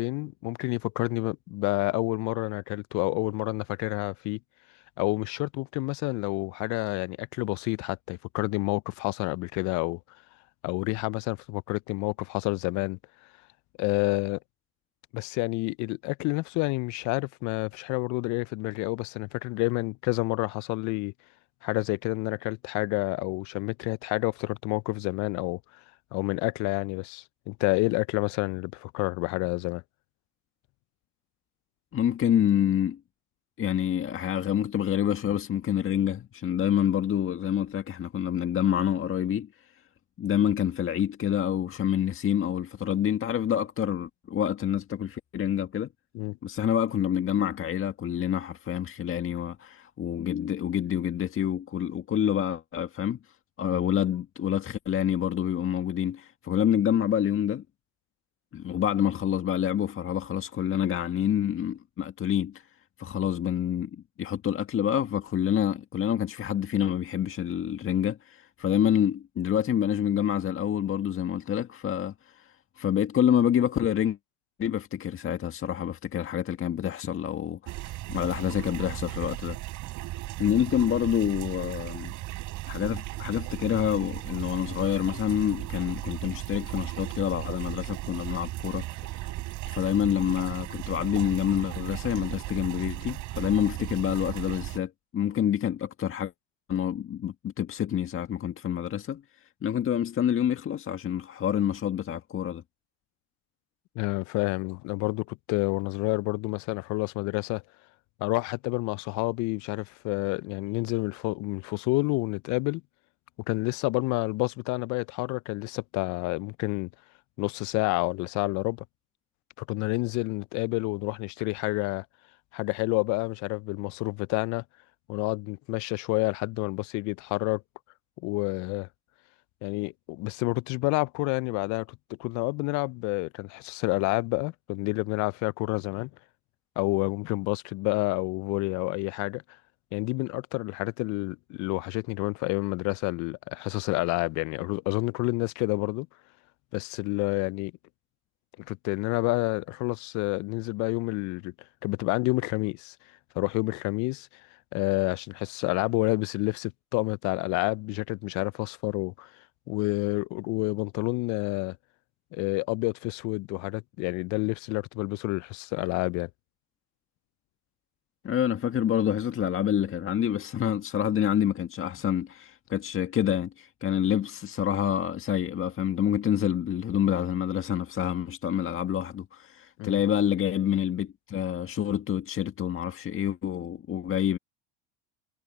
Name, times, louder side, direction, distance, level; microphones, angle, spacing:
voice 1, 0.0-4.4 5.0-10.0 10.6-13.0 13.8-14.4 15.1-21.1 21.6-25.6 26.1-29.8 46.1-46.4 104.0-107.6 108.2-112.8 113.5-116.9 117.4-118.8 119.6-122.0 122.5-124.6 125.1-127.6 128.2-128.9 129.6-136.1 136.8-139.4 139.9-146.1 146.7-147.7 148.7-151.5 151.8-152.9 153.4-154.3 154.7-159.3 159.7-161.8 162.3-166.3 179.8-180.0, left 24 dB, 55° left, 0.7 m, -29 dB
voice 2, 31.9-33.0 33.6-39.5 40.2-45.9 46.4-53.2 53.6-57.6 58.5-62.6 63.0-74.2 74.6-79.6 80.4-82.1 82.7-88.8 89.1-89.3 89.7-96.3 96.7-99.2 99.6-102.6 168.2-184.4, left 10 dB, 35° left, 1.8 m, -27 dB
sound 1, 77.7-94.8, right 17 dB, 55° right, 5.6 m, -36 dB
hypercardioid pair, 80°, 35 cm